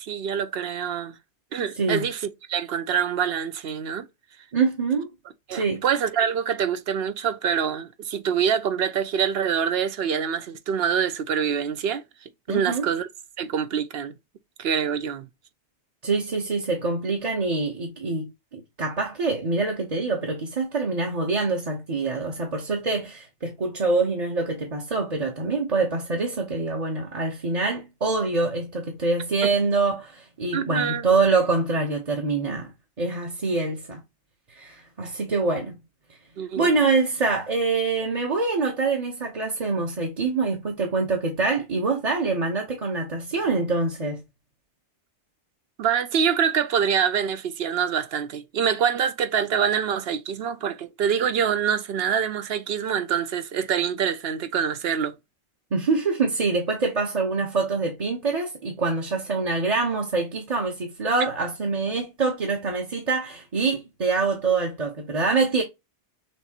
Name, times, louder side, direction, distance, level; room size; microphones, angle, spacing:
voice 1, 0.0-1.1 1.5-4.1 5.5-12.0 12.5-13.1 13.4-14.1 14.6-15.3 29.4-29.5 30.5-31.1 36.4-36.7 45.8-55.2, right 8 dB, 65° right, 0.8 m, -25 dB
voice 2, 4.5-5.1 5.5-5.8 12.5-12.9 16.0-32.7 33.0-34.0 34.5-35.8 36.6-44.2 55.7-65.6, right 3 dB, 35° right, 0.9 m, -25 dB
6.4 x 2.5 x 2.8 m
omnidirectional pair, 1.2 m